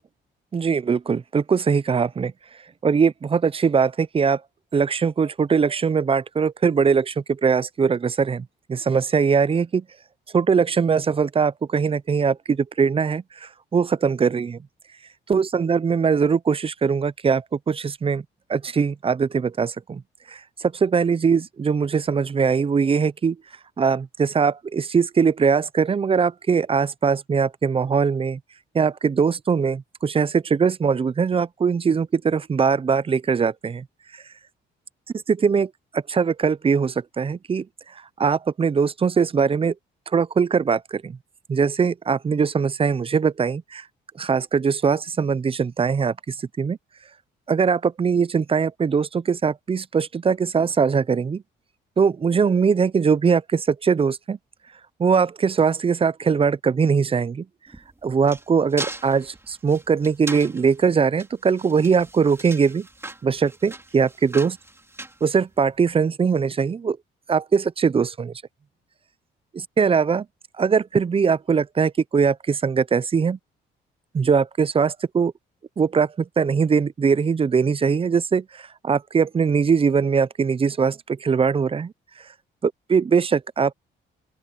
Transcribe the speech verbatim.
जी, बिल्कुल, बिल्कुल सही कहा आपने और ये बहुत अच्छी बात है कि आप लक्ष्यों को छोटे लक्ष्यों में बाँटकर और फिर बड़े लक्ष्यों के प्रयास की ओर अग्रसर हैं। ये समस्या ये आ रही है कि छोटे लक्ष्यों में असफलता आपको कहीं न कहीं आपकी जो प्रेरणा है, वो ख़त्म कर रही है। तो उस संदर्भ में मैं ज़रूर कोशिश करूँगा कि आपको कुछ इसमें अच्छी आदतें बता सकूँ। सबसे पहली चीज़ जो मुझे समझ में आई वो ये है कि अ, जैसा आप इस चीज़ के लिए प्रयास कर रहे हैं मगर आपके आस-पास में, आपके माहौल में या आपके दोस्तों में कुछ ऐसे ट्रिगर्स मौजूद हैं जो आपको इन चीज़ों की तरफ बार-बार लेकर जाते हैं। इस स्थिति में एक अच्छा विकल्प ये हो सकता है कि आप अपने दोस्तों से इस बारे में थोड़ा खुलकर बात करें। जैसे आपने जो समस्याएँ मुझे बताई, ख़ासकर जो स्वास्थ्य संबंधी चिंताएँ हैं आपकी स्थिति में, अगर आप अपनी ये चिंताएँ अपने दोस्तों के साथ भी स्पष्टता के साथ साझा करेंगी, तो मुझे उम्मीद है कि जो भी आपके सच्चे दोस्त हैं, वो आपके स्वास्थ्य के साथ खिलवाड़ कभी नहीं चाहेंगे। वो आपको अगर आज स्मोक करने के लिए लेकर जा रहे हैं, तो कल को वही आपको रोकेंगे भी, बशर्ते कि आपके दोस्त वो सिर्फ़ पार्टी फ्रेंड्स नहीं होने चाहिए, वो आपके सच्चे दोस्त होने चाहिए। इसके अलावा अगर फिर भी आपको लगता है कि कोई आपकी संगत ऐसी है, जो आपके स्वास्थ्य को वो प्राथमिकता नहीं दे दे रही जो देनी चाहिए, जिससे आपके अपने निजी जीवन में आपके निजी स्वास्थ्य पे खिलवाड़ हो रहा है, ब बे बेशक आप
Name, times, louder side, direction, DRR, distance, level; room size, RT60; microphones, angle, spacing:
voice 1, 0.5-2.3 2.8-4.4 4.7-9.8 10.3-14.6 15.3-18.2 18.5-20.0 20.3-23.4 23.8-28.4 28.7-33.9 34.1-34.2 35.3-37.7 38.2-39.7 40.1-41.2 41.5-43.8 44.2-46.8 47.5-51.4 52.0-54.4 55.0-57.5 58.0-62.9 63.2-64.6 65.2-67.0 67.3-68.3 69.5-70.3 70.6-73.4 74.1-75.3 75.8-81.9 82.6-83.7, right 6 dB, 30° right, 0.5 m, -21 dB
sound 1, 57.7-65.9, right 2 dB, 15° right, 3.0 m, -39 dB
open air
cardioid pair, 90°, 20 cm